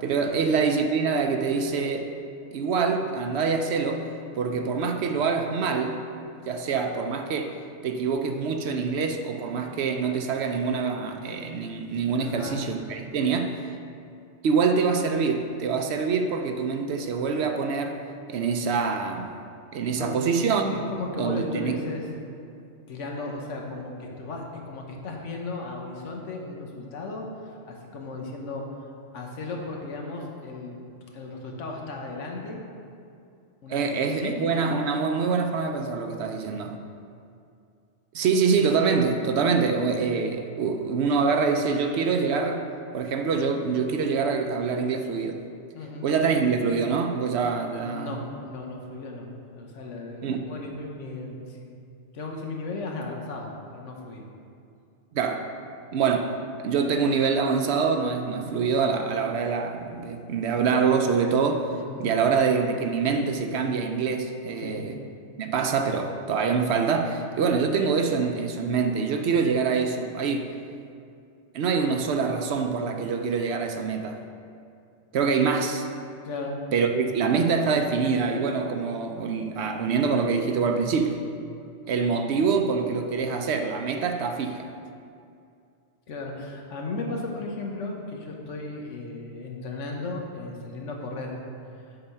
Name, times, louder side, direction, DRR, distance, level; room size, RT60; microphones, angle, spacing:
voice 1, 0.0-2.1 2.5-4.1 4.4-6.0 6.4-7.5 7.8-13.6 14.4-18.0 18.3-19.4 19.7-20.7 21.2-21.8 33.7-36.8 38.1-42.6 42.9-45.4 46.0-48.2 50.2-50.5 55.1-55.5 55.9-56.3 56.6-61.7 62.0-65.0 65.4-70.5 71.5-74.2 75.1-75.9 76.7-81.2 81.9-84.7, right 5 dB, 70° right, 5 dB, 0.8 m, -25 dB
voice 2, 12.2-12.6 20.0-20.2 20.7-22.1 22.7-28.6 29.1-30.9 31.1-32.6 33.6-34.4 45.7-46.1 47.8-51.8 52.1-54.2 58.3-58.6 61.8-62.1 64.6-64.8 76.2-76.6 86.1-91.4, left 2 dB, 80° left, 0 dB, 1.3 m, -35 dB
7.7 x 4.0 x 5.6 m, 2.5 s
omnidirectional pair, 1.2 m